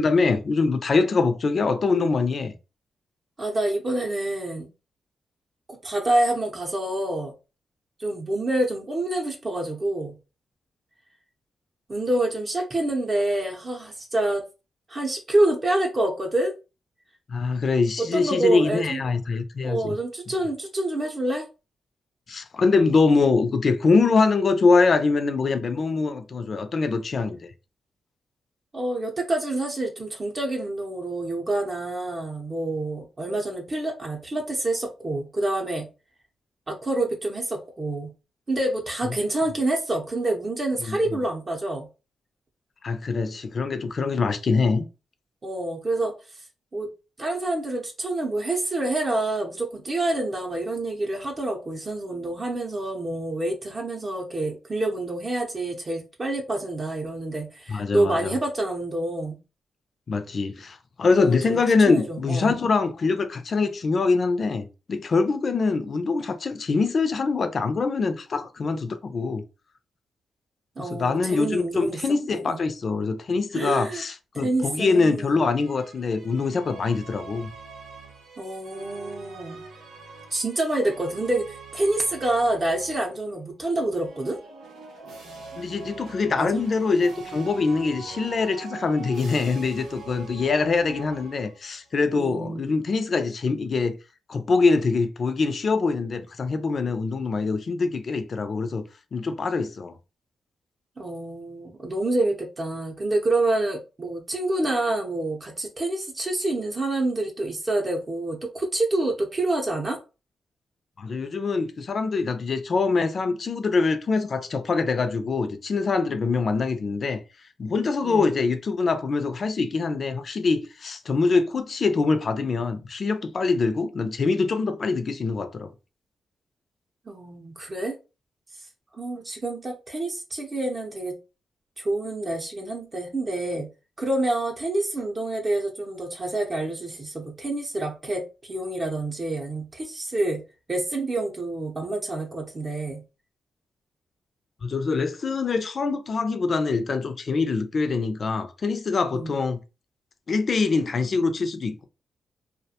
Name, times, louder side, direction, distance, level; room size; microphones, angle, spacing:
voice 1, 0.0-2.5 17.3-19.9 22.3-27.5 39.0-39.1 40.9-41.0 42.8-44.8 57.7-58.3 60.1-69.4 70.8-77.5 85.6-94.0 94.3-98.8 99.1-99.9 111.0-117.2 117.6-125.7 144.6-149.6 150.3-151.8, left 4 dB, 50° left, 0.4 m, -24 dB
voice 2, 3.4-4.7 5.7-7.3 8.0-10.2 11.9-14.4 14.9-16.5 18.0-19.0 19.6-21.5 28.7-35.9 36.7-38.1 38.5-41.9 45.4-46.4 46.7-46.9 47.2-59.4 61.1-61.6 61.9-62.5 70.8-72.6 73.5-74.0 74.3-75.4 78.4-79.6 80.3-84.4 86.4-86.6 92.1-92.6 101.0-110.0 118.0-118.3 127.1-127.9 129.0-131.1 131.8-133.7 134.0-140.4 140.7-143.0 149.1-149.4, right 2 dB, 35° right, 0.6 m, -27 dB
sound 1, 75.4-83.3 83.9-91.8, right 5 dB, 90° right, 0.7 m, -43 dB
2.4 x 2.1 x 2.7 m
cardioid pair, 90°, 0 cm